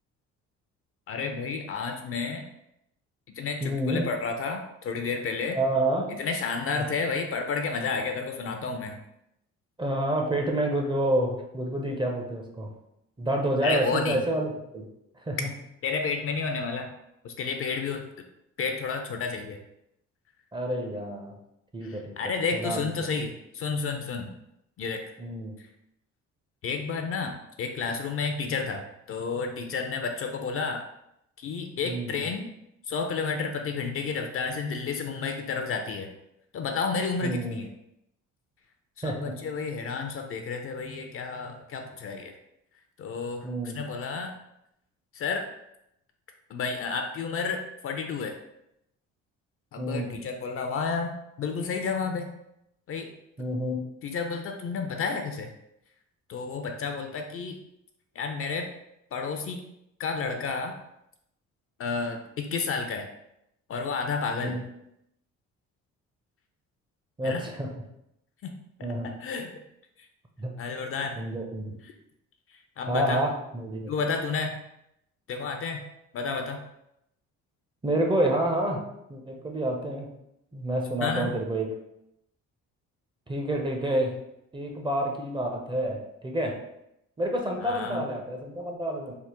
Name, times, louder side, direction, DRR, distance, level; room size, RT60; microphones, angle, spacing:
voice 1, 1.1-2.4 3.4-5.6 6.2-9.0 13.6-14.2 15.8-16.9 17.2-18.0 18.6-19.6 21.8-24.3 24.8-25.0 26.6-30.8 31.4-32.5 32.9-36.1 36.5-37.7 39.0-42.3 43.0-43.5 43.7-44.3 45.1-45.5 46.5-48.4 49.7-52.3 52.9-53.1 54.0-55.5 56.3-57.6 58.2-58.7 59.1-59.7 60.0-60.8 61.8-63.1 63.7-64.6 67.2-67.4 68.4-68.5 69.0-69.5 70.6-71.2 72.8-73.2 73.9-74.6 75.3-75.8 76.1-76.6 81.0-81.3 87.6-88.1, left 5 dB, 45° left, 5 dB, 0.4 m, -31 dB
voice 2, 3.6-4.0 5.5-6.1 6.7-6.8 9.8-12.7 13.2-14.9 15.3-15.5 20.5-21.3 21.7-22.2 22.5-23.1 25.2-25.5 31.8-32.1 37.2-37.6 39.0-39.4 43.4-43.8 49.8-50.2 53.4-53.8 64.4-64.6 67.2-67.7 68.8-69.1 70.4-70.5 71.2-71.7 72.9-73.9 77.8-78.8 79.1-80.1 80.5-81.7 83.3-84.1 84.5-86.6 87.2-89.1, right 1 dB, 15° right, 1 dB, 0.5 m, -28 dB
3.4 x 2.1 x 2.9 m, 0.82 s
cardioid pair, 85°, 30 cm